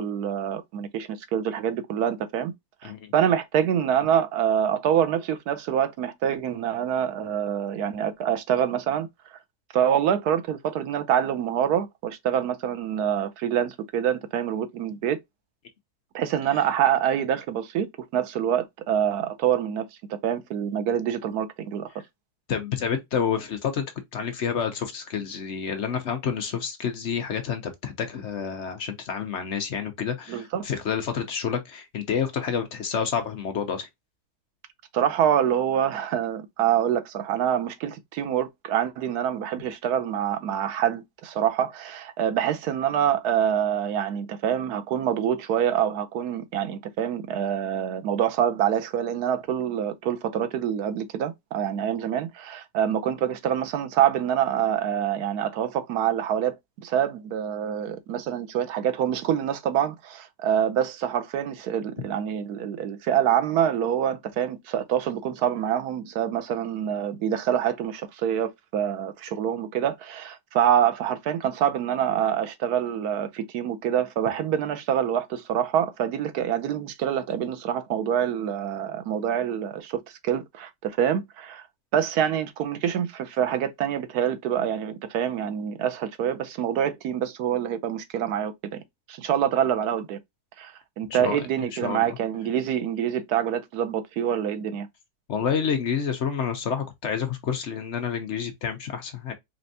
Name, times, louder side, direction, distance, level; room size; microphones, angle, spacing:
voice 1, 0.0-2.5 2.8-9.1 9.7-15.2 16.1-17.9 18.1-21.9 30.3-30.7 34.9-81.7 81.9-88.8 89.1-90.2 90.6-94.9, right 9 dB, 90° right, 1.2 m, -26 dB
voice 2, 22.5-33.9 91.1-91.4 91.8-92.1 95.3-99.3, left 7 dB, 55° left, 0.9 m, -29 dB
4.4 x 3.1 x 2.6 m
omnidirectional pair, 1.6 m